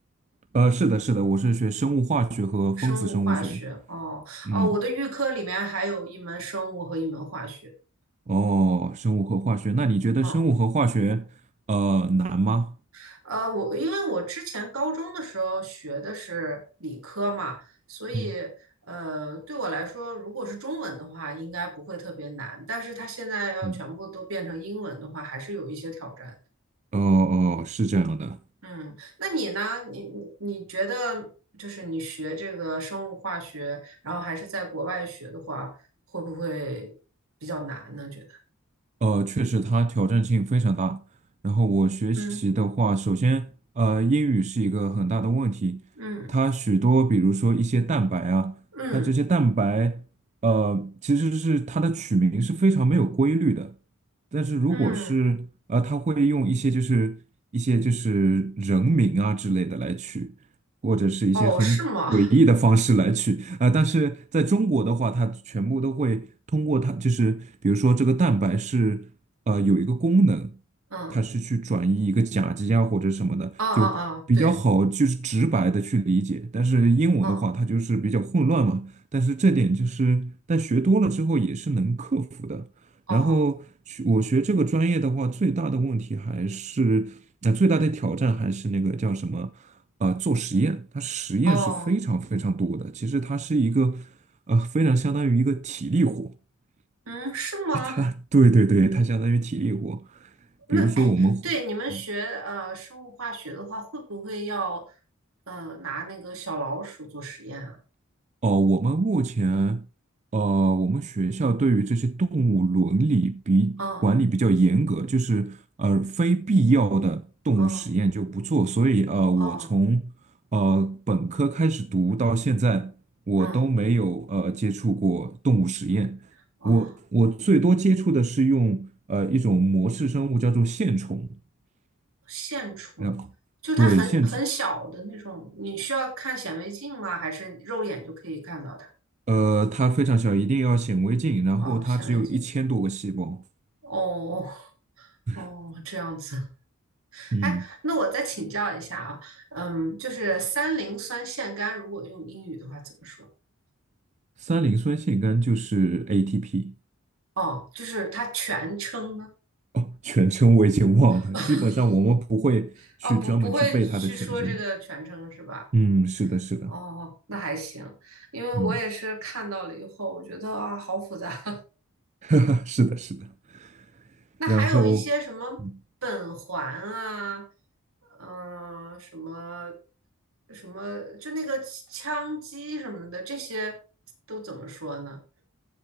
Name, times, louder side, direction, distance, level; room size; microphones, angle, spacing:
voice 1, 0.5-3.6 4.5-4.8 8.3-11.2 11.7-12.7 18.1-18.3 23.6-23.7 26.9-28.4 39.0-41.0 41.4-43.5 43.8-45.8 46.3-48.6 48.9-50.0 50.4-53.7 54.3-57.2 57.5-60.3 60.8-61.8 62.1-69.1 69.5-70.6 71.1-73.9 74.3-82.7 83.1-83.5 83.9-89.7 90.0-94.1 94.5-96.3 98.0-100.3 100.7-101.4 101.9-102.0 108.4-109.8 110.3-120.1 120.5-122.9 123.3-126.2 126.6-131.3 133.0-133.3 133.8-134.3 139.3-143.4 145.3-145.5 147.3-147.6 154.4-156.7 159.7-162.7 163.0-164.6 165.7-166.7 168.6-168.8 172.2-173.8 174.5-175.0, right 3 dB, 35° right, 0.4 m, -23 dB
voice 2, 2.8-7.7 10.2-10.4 12.9-18.5 18.9-26.3 28.6-31.3 31.5-35.7 36.1-36.9 37.4-38.4 42.1-42.4 46.0-46.3 48.7-49.1 54.7-55.2 61.3-62.3 70.9-71.2 73.6-74.5 77.2-77.4 83.1-83.5 91.4-91.9 97.1-98.0 100.7-101.1 101.4-104.8 105.5-107.8 113.8-114.1 117.5-117.9 119.4-119.7 123.3-123.6 126.6-126.9 132.3-133.2 133.6-138.9 141.6-142.4 143.8-144.7 145.0-145.1 145.3-146.5 147.1-153.3 157.4-159.3 161.3-161.8 163.0-165.7 166.6-171.6 174.4-175.6 176.0-177.5 178.1-179.8 180.5-183.8 184.3-185.2, right 2 dB, 80° right, 3.0 m, -32 dB
14.0 x 7.5 x 3.3 m
head